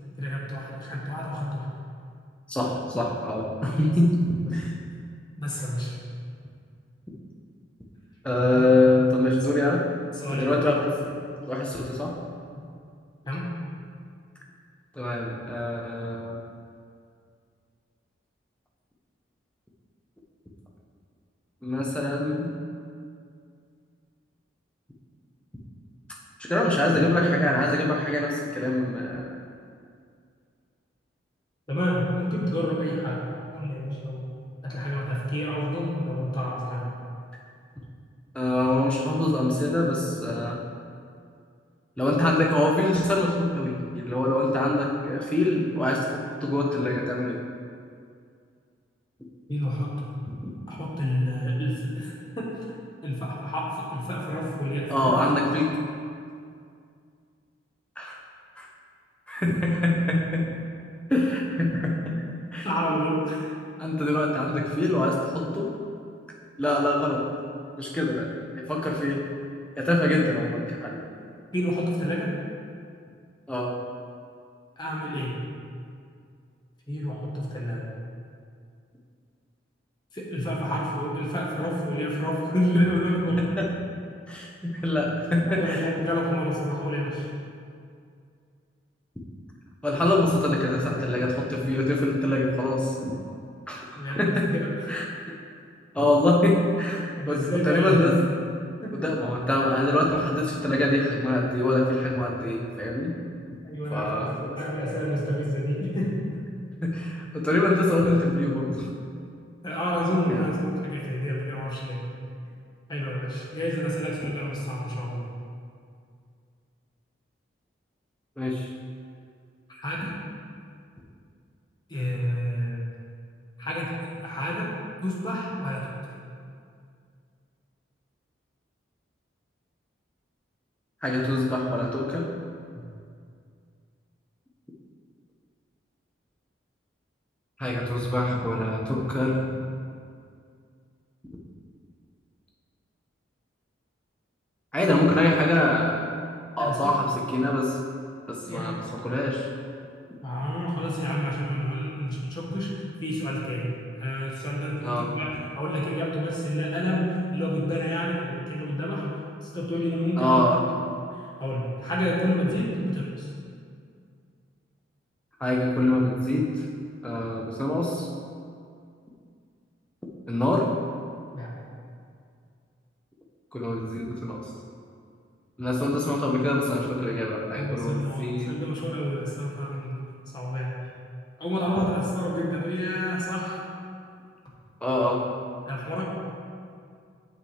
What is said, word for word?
كده خدت واحد وخدت واحد. صح صح اه بس يا باشا آه، طب مش دوري انا سؤالي دلوقتي واحد واحد صفر صح؟ كم؟ تمام آه... مثلا مش كده، مش عايز اجيب لك حاجه، انا عايز اجيب لك حاجه نفس الكلام آه، تمام، ممكن تجرب أي حاجة. كمل يا باشا وهات لي حاجة بتفكير أفضل لو تعرف تعمل. آه، انا مش حافظ امثله بس آه، لو انت عندك هو في مثال مشهور قوي اللي هو لو انت عندك فيل وعايز تحطه جوه الثلاجه تعمل ايه؟ مين أحط أحط ال الف الفاء في ح- في- الفاء في رف والياء في اه كاف. عندك فيل ك- لا حول ولا قوة. انت دلوقتي عندك فيل وعايز تحطه، لا لا غلط، مش كده، لا فكر في ايه؟ هي تافهه جدا عموما كحل. فيل وأحطه في ثلاجة. اه أعمل إيه؟ فيل وأحطه في ثلاجة. في الفاء في حرف و- الفاء في رف والياء في رف والياء والياء في رف. لا لا يا باشا غلب حمار الصراحة، قول يا باشا. هو الحل البسيط انك هتفتح الثلاجه تحط فيه وتقفل الثلاجه وخلاص. يعني بس كده؟ اه والله. طب وت- ازاي بقى وتقريبا يعني؟ ده وده ما هو انت انا دلوقتي ما حددتش الثلاجه دي حجمها قد ايه ولا في حجمها قد ايه، فاهمني؟ ايوه ف انا عارف، عارف عارف الاسئله المستفزه دي. وتقريبا ده سؤال انترفيو برضه. اه اظن يعني اظن حاجه زي دي قبل كده، ما اعرفش ليه. حلو يا باشا، جايز انا اسالك سؤال بقى بس صعب ان شاء الله. ماشي. حاجه آه حاجه حاجه تذبح ولا تؤكل. حاجه تذبح ولا تؤكل؟ حاجه تذبح ولا تؤكل؟ عادي أنا ممكن اي حاجه اقطعها خمسه. بسكينه بس، بس ما يعني بس ما اكلهاش. اه خلاص يا عم، عشان ما نش- نشكش في سؤال تاني. آه السؤال ده انت ممكن اه تبقى اقول لك اجابته، بس اللي قلم اللي هو بيتبنى يعني كانه بيتذبح، بس انت بتقول لي ممكن اقول اه لك. هقول لك حاجه كل ما تزيد بتنقص. حاجه كل ما بتزيد آه بتنقص. النار. لا. كل ما بتزيد بتنقص. انا السؤال ده سمعته قبل كده بس انا مش فاكر الاجابه. حاجه هو كل ما السؤال ده السؤال ده بتزيد. مشهور قوي، بس انا فعلا صعبان. اول ما تعرفها هتستغرب جدا، تقول ياه صح. اه اه. الحمارة.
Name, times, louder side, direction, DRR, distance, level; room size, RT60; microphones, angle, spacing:
voice 1, 0.2-1.7 4.4-4.5 5.4-5.9 8.5-8.7 10.1-10.6 13.3-13.5 31.7-34.2 34.6-36.9 49.5-50.0 50.7-52.5 53.0-55.4 62.6-63.5 71.5-72.3 74.8-75.4 76.9-77.8 80.1-83.4 85.5-87.3 94.0-95.0 97.2-98.2 98.8-99.0 103.6-106.2 109.6-112.1 112.9-115.3 119.7-120.2 121.9-122.8 123.6-124.0 124.2-124.7 125.0-126.0 132.7-132.8 146.6-146.9 148.5-148.8 150.2-153.7 154.0-159.1 159.4-160.6 161.1-163.3 171.3-171.5 177.5-180.0 180.3-180.7 181.4-183.6 185.7-186.1, equal, 20° left, -4 dB, 1.1 m, -29 dB
voice 2, 2.5-4.1 4.5-4.7 8.2-9.8 10.3-11.1 11.5-12.1 15.0-16.4 21.6-22.5 26.5-29.2 38.3-40.6 42.0-46.0 46.4-47.4 54.9-55.7 58.0-58.2 58.6-58.7 59.3-60.5 61.1-62.7 63.8-65.7 66.6-67.2 67.8-68.3 68.7-69.2 69.8-71.0 73.5-73.7 82.7-83.1 83.4-83.7 84.3-85.8 89.8-93.1 93.7-94.5 94.9-95.0 95.9-98.2 98.9-103.2 103.9-104.6 106.8-108.9 110.3-110.4 118.4-118.7 131.0-132.3 137.6-139.5 144.7-146.0 146.6-147.8 148.5-149.5 154.8-155.1 160.2-160.6 165.4-166.5 167.0-168.1 170.3-170.7 173.5-174.4 175.6-178.5 184.8-185.3, left 1 dB, 5° left, -3 dB, 0.8 m, -24 dB
7.8 x 6.1 x 3.2 m, 2.3 s
head